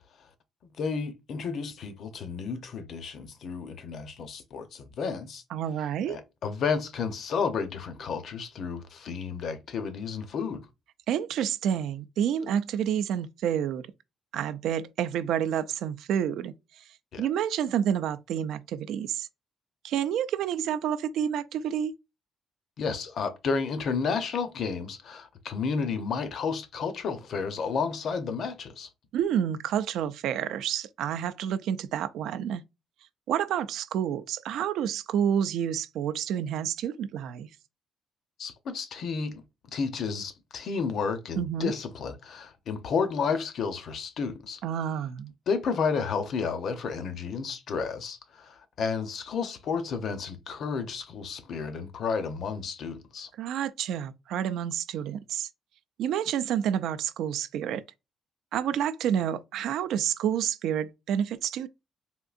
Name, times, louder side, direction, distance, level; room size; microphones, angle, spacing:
voice 1, 0.8-5.4 5.8-10.7 17.1-17.3 22.8-28.9 38.4-39.4 39.7-44.6 45.5-53.3, left 5 dB, 65° left, 0.6 m, -31 dB
voice 2, 5.5-6.2 11.1-13.9 14.3-16.5 17.2-19.3 19.8-21.9 29.1-32.6 33.3-37.5 41.4-41.7 44.6-45.3 53.4-55.5 56.0-57.8 58.5-61.7, right 9 dB, 85° right, 0.3 m, -29 dB
3.6 x 2.6 x 2.4 m
cardioid pair, 90°, 0 cm